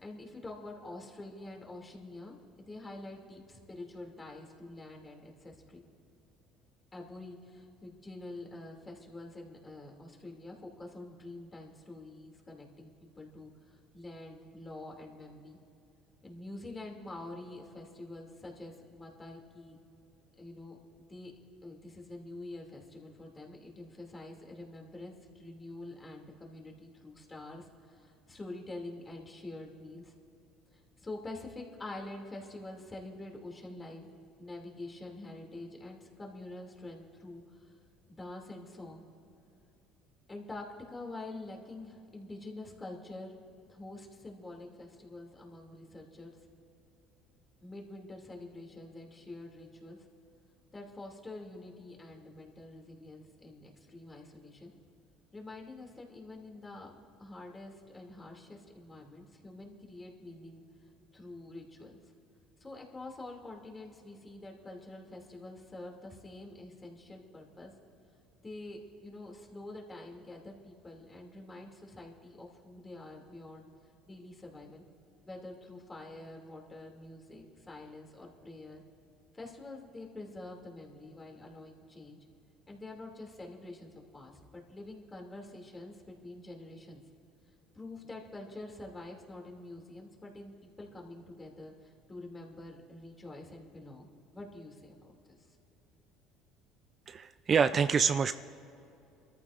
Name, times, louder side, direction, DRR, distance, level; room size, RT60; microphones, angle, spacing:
voice 1, 0.0-5.8 6.9-15.6 16.2-19.8 20.4-20.8 21.1-21.3 21.6-30.1 30.7-34.0 34.4-37.7 38.1-39.0 40.3-43.3 43.7-46.5 47.6-50.0 50.7-54.7 55.3-60.6 61.1-62.0 62.6-67.7 68.4-73.7 74.1-74.8 75.3-78.8 79.3-82.2 82.7-87.0 87.7-95.1, left 2 dB, 20° left, 0 dB, 2.5 m, -46 dB
voice 2, 97.1-98.3, right 6 dB, 40° right, 12 dB, 0.4 m, -26 dB
24.0 x 14.0 x 2.5 m, 2.7 s
supercardioid pair, 90°, 0 cm